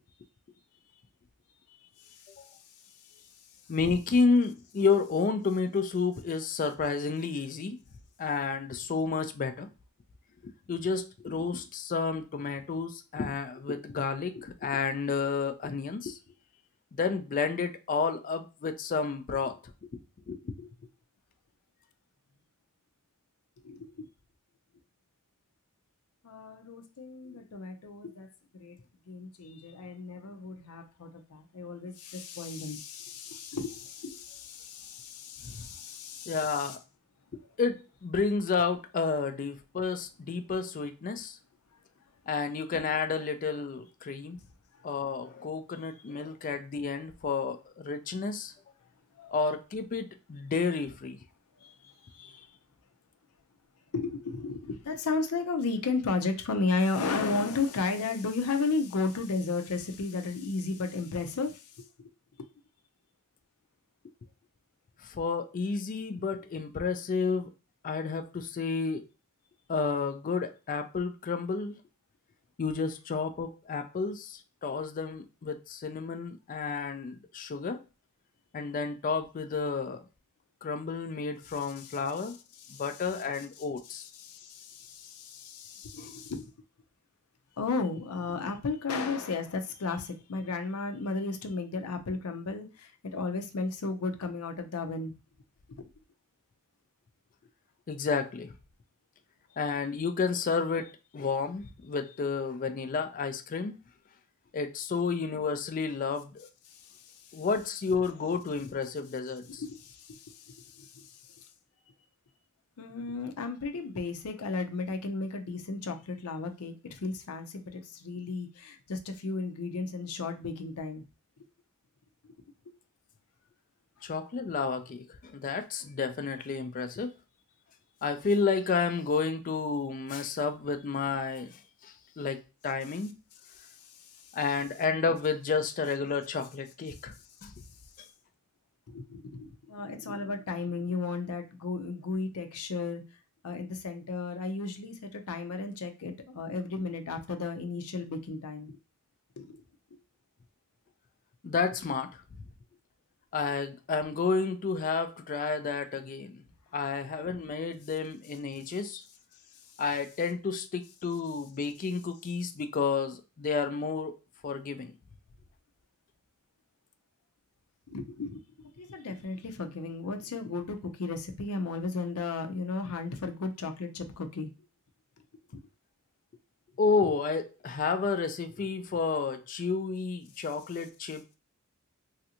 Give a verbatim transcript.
Making your own tomato soup is surprisingly easy and so much better. You just roast some tomatoes uh, with garlic and uh, onions, then blend it all up with some broth. Uh, roasting the tomatoes, that's a great game changer. I never would have thought of that. I always just boil them. Yeah, it brings out a deeper, deeper sweetness, and you can add a little cream or coconut milk at the end for richness, or keep it dairy free. That sounds like a weekend project for me. I, I want to try that. Do you have any go to dessert recipes that are easy but impressive? For easy but impressive, I'd have to say a good apple crumble. You just chop up apples, toss them with cinnamon and sugar, and then top with a crumble made from flour, butter, and oats. Oh, uh, apple crumbles. Yes, that's classic. My grandma mother used to make that apple crumble. It always smelled so good coming out of the oven. Exactly. And you can serve it warm with uh, vanilla ice cream. It's so universally loved. What's your go to impressive desserts? Mm, I'm pretty basic. I'll admit I can make a decent chocolate lava cake. It feels fancy, but it's really just a few ingredients and short baking time. Chocolate lava cake. That's definitely impressive. I feel like I'm going to mess up with my like timing and end up with just a regular chocolate cake. Uh, it's all about timing. You want that goo- gooey texture uh, in the center. I usually set a timer and check it uh, every minute after the initial baking time. That's smart. I am going to have to try that again. I haven't made them in ages. I tend to stick to baking cookies because they are more forgiving. Cookies are definitely forgiving. What's your go-to cookie recipe? I'm always on the you know hunt for good chocolate chip cookie. Oh, I have a recipe for chewy chocolate chip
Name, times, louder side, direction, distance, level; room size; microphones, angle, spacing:
voice 1, 3.7-7.8 8.2-9.7 10.4-16.2 16.9-20.0 20.3-20.7 35.4-35.6 36.3-36.8 37.6-41.4 42.3-44.4 44.8-48.5 49.3-51.2 65.0-67.5 67.8-69.0 69.7-71.8 72.6-77.8 78.5-80.1 80.6-82.4 82.7-84.1 86.0-86.1 97.9-98.5 99.6-103.8 104.5-106.5 107.3-109.6 124.0-127.1 128.0-133.1 134.3-137.1 137.4-137.5 151.4-152.2 153.3-156.4 156.7-159.0 159.8-164.1 164.4-164.9 176.8-181.3, left 5 dB, 40° left, 0.3 m, -31 dB
voice 2, 23.6-24.1 26.2-28.3 28.5-28.8 29.1-36.8 44.8-44.9 49.2-49.4 51.6-52.5 53.9-62.1 81.5-82.0 82.7-82.8 83.9-86.4 87.6-95.1 106.7-107.4 109.6-111.5 112.8-121.0 122.2-122.3 122.7-122.8 133.5-134.3 138.9-143.0 143.4-148.8 149.4-149.6 167.9-168.4 168.8-174.5 175.5-175.6, left 4 dB, 90° left, 0.5 m, -34 dB
3.2 x 2.5 x 2.8 m
head